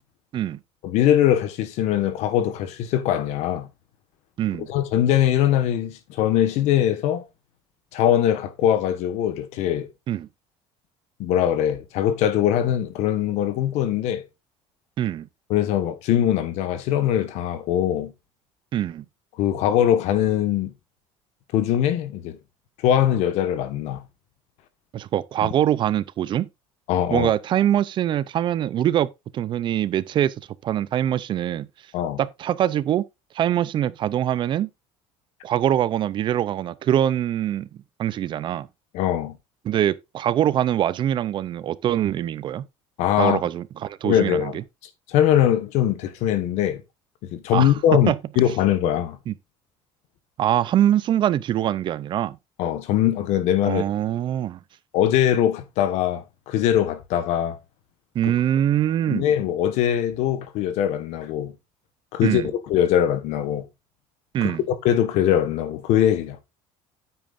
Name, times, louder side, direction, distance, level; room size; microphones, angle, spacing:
voice 1, 0.8-3.7 4.7-7.2 7.9-9.9 11.2-14.3 15.5-18.1 19.4-20.7 21.5-22.4 22.8-24.0 26.9-27.3 31.9-32.2 38.9-39.4 43.0-43.4 44.0-44.5 45.1-46.8 47.2-49.2 52.6-53.8 54.9-57.6 59.1-61.5 62.1-63.6 64.4-64.5 64.8-66.4, left 10 dB, 70° left, 1.5 m, -22 dB
voice 2, 18.7-19.0 24.9-26.5 27.1-30.3 30.6-31.7 32.2-33.0 33.3-34.7 35.4-37.7 38.0-38.7 39.6-42.7 43.2-44.6 47.5-48.2 49.3-49.4 50.4-52.4 53.6-54.6 58.1-59.2 62.2-62.5 64.3-64.6, right 11 dB, 40° right, 0.5 m, -23 dB
8.8 x 8.7 x 2.6 m
cardioid pair, 135°, 12 cm